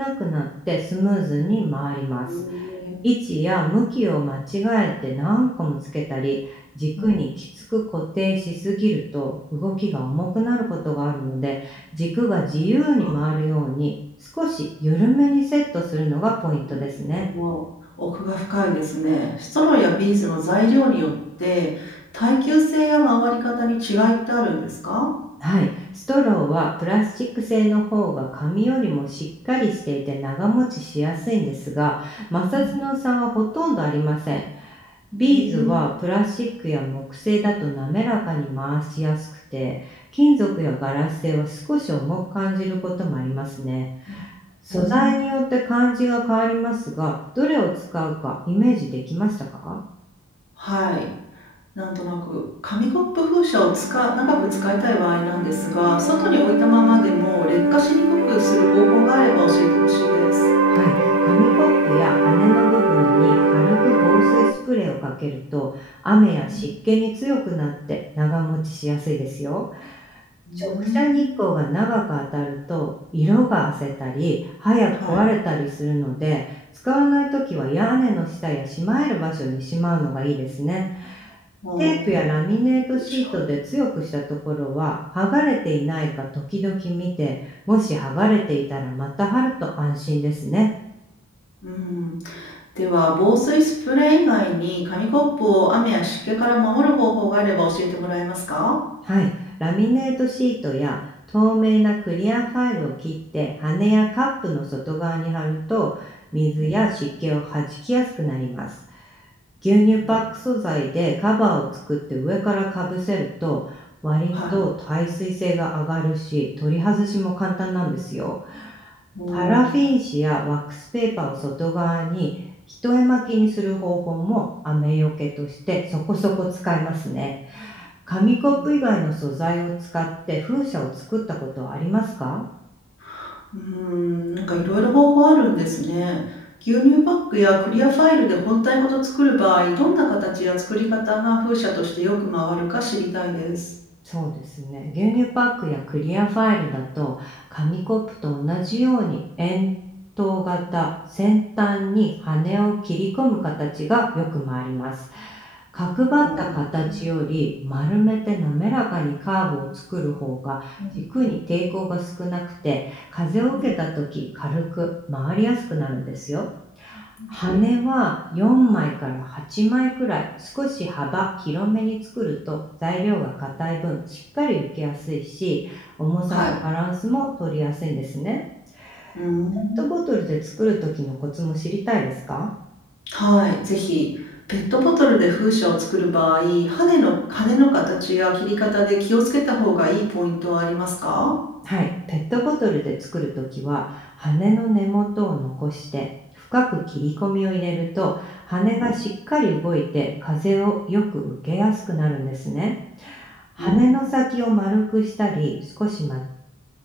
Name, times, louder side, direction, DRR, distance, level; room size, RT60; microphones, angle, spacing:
voice 1, 0.0-2.8 3.0-13.9 14.2-17.3 25.4-39.3 39.5-44.3 44.6-49.4 49.6-49.8 60.7-70.2 70.6-81.4 81.8-90.7 99.1-101.0 101.3-109.0 109.6-118.9 119.3-122.3 122.7-132.4 144.0-149.7 150.2-166.5 166.8-178.4 178.7-179.2 179.6-182.5 191.6-196.1 196.3-206.2, right 1 dB, ahead, -6 dB, 0.7 m, -22 dB
voice 2, 2.2-3.0 7.0-7.2 13.0-13.1 16.7-16.8 17.1-17.6 18.0-21.1 21.4-25.1 32.5-32.7 35.3-35.8 44.1-44.2 44.7-45.2 50.6-51.0 51.8-60.4 66.5-66.6 70.5-71.3 75.0-75.2 81.6-82.1 83.1-83.3 91.6-98.8 106.6-106.8 110.0-110.2 114.3-114.5 119.1-119.8 133.0-143.6 156.2-156.4 156.9-157.0 160.8-161.3 163.5-163.7 167.2-167.4 176.3-176.5 179.1-179.8 183.1-191.3 198.7-198.9 203.6-203.9, left 1 dB, 60° left, -5 dB, 2.2 m, -20 dB
sound 1, 53.6-64.5, right 2 dB, 70° right, 0.5 m, -18 dB
8.0 x 4.7 x 2.7 m, 0.84 s
head